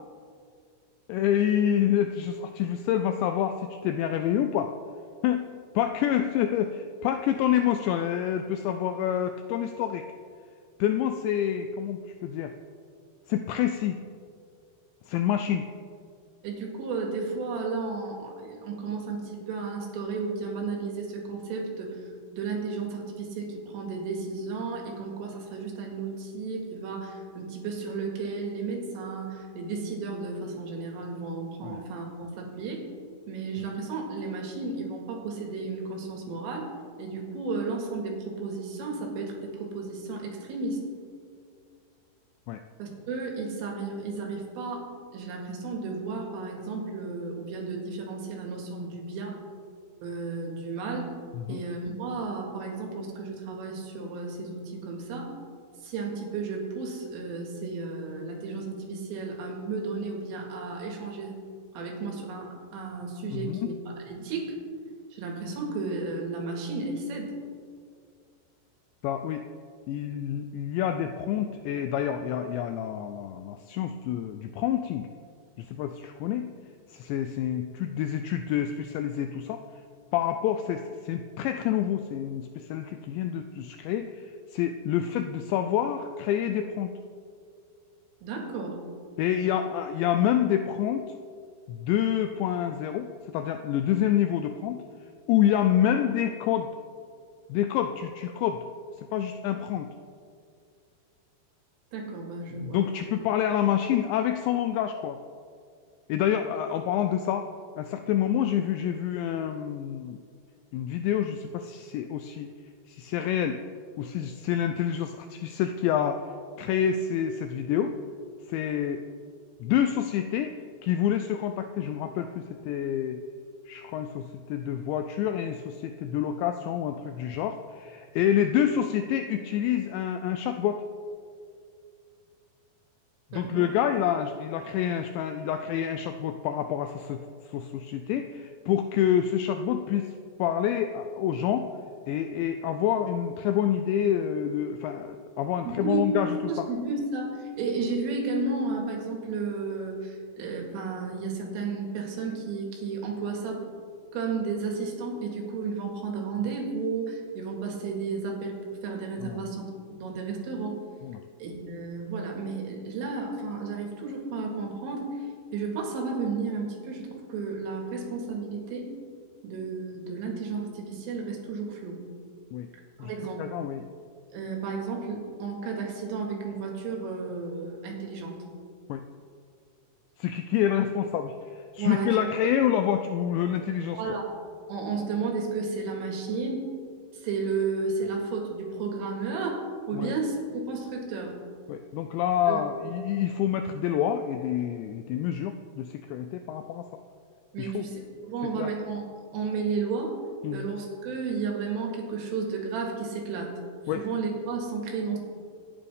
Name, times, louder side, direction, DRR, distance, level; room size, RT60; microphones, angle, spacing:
voice 1, 1.1-4.7 5.2-10.1 10.8-12.5 13.3-14.0 15.1-15.7 31.6-31.8 42.5-42.6 51.3-51.6 63.3-63.7 69.0-69.4 69.9-75.1 75.6-76.5 76.9-79.6 80.1-86.9 89.2-91.1 91.7-94.8 95.3-96.7 97.5-98.7 99.1-99.9 102.6-105.2 106.1-107.4 107.8-110.2 110.7-112.5 112.9-113.6 114.0-116.2 116.6-118.0 118.5-119.1 119.6-123.2 123.7-130.8 133.3-137.2 137.5-140.1 140.4-141.7 142.1-146.7 159.2-159.4 161.0-161.2 172.5-172.7 173.0-173.1 173.4-173.8 178.9-179.0 180.2-184.0 189.9-190.1 191.7-196.9 197.6-197.9 198.6-198.7 200.4-200.7 203.9-204.0, left 10 dB, 90° left, 7 dB, 2.5 m, -27 dB
voice 2, 16.4-22.0 22.3-32.8 33.3-36.7 37.0-40.8 42.8-49.4 50.0-51.2 51.5-55.3 55.8-61.4 61.7-63.7 64.1-64.5 65.1-67.3 88.2-88.8 101.9-102.9 133.3-133.7 145.7-146.2 146.5-153.6 154.1-159.7 160.0-160.8 161.4-165.1 165.5-168.9 169.4-172.0 173.0-173.4 174.3-178.4 181.8-182.5 183.9-184.3 184.7-186.7 187.1-191.4 192.5-192.6 197.5-199.0 199.3-200.1 200.5-203.5 203.9-205.2, right 4 dB, 85° right, 0 dB, 4.5 m, -33 dB
27.0 x 9.1 x 3.5 m, 2.2 s
omnidirectional pair, 5.7 m